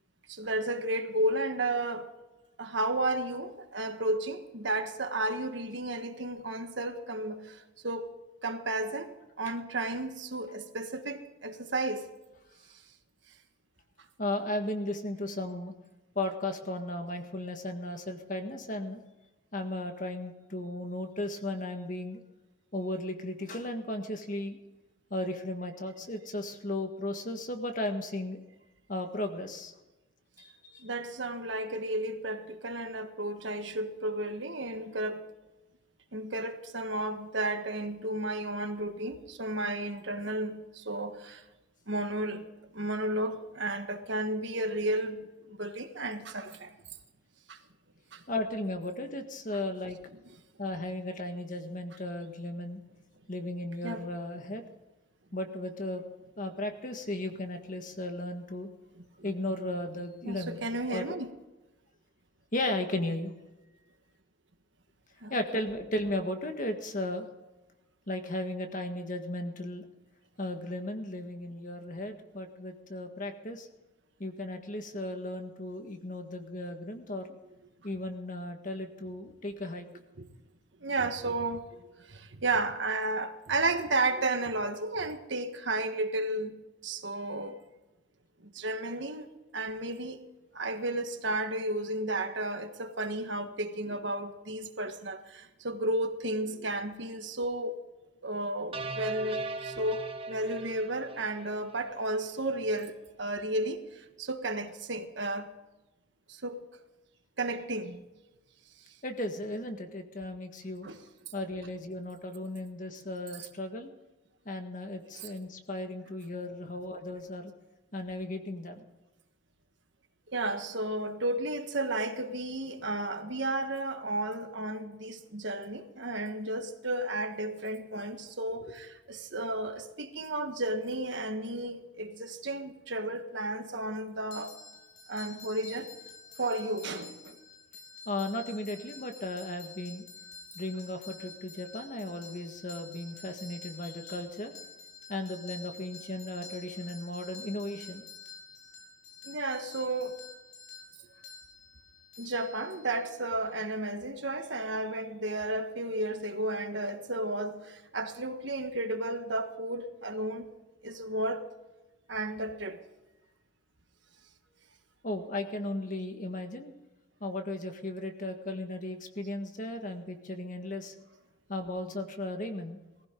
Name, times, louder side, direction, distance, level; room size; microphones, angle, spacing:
voice 1, 0.3-2.1 2.6-8.1 8.4-12.1 30.8-35.2 36.1-41.4 41.9-42.5 42.7-46.7 47.5-47.6 48.1-48.2 53.8-54.0 59.2-59.3 60.2-61.3 65.2-65.4 80.2-80.3 80.8-81.7 82.1-86.6 86.8-87.6 88.4-89.3 89.5-90.2 90.5-97.8 98.2-102.9 103.2-105.5 106.3-106.6 107.4-108.0 110.8-111.0 115.1-115.3 120.3-134.5 135.1-135.9 136.4-137.4 149.2-150.2 152.2-160.5 160.8-161.4 162.1-162.8, right 2 dB, 65° right, 1.5 m, -33 dB
voice 2, 14.2-15.7 16.1-19.0 19.5-22.2 22.7-24.6 25.1-28.4 28.9-29.7 30.4-30.9 48.3-50.0 50.6-52.8 53.3-54.6 55.3-56.0 56.4-58.7 59.2-60.6 60.9-61.2 62.5-63.3 65.3-67.3 68.1-69.8 70.4-73.7 74.2-77.4 77.8-79.9 109.0-110.9 111.3-113.9 114.4-117.5 117.9-118.9 138.0-140.0 140.5-144.5 145.1-148.0 165.0-166.7 167.2-170.9 171.5-172.8, left 1 dB, 40° left, 1.7 m, -35 dB
sound 1, 98.7-102.0, right 3 dB, 30° right, 0.9 m, -39 dB
sound 2, 134.3-153.1, left 5 dB, 80° left, 5.3 m, -49 dB
19.0 x 15.5 x 3.9 m
head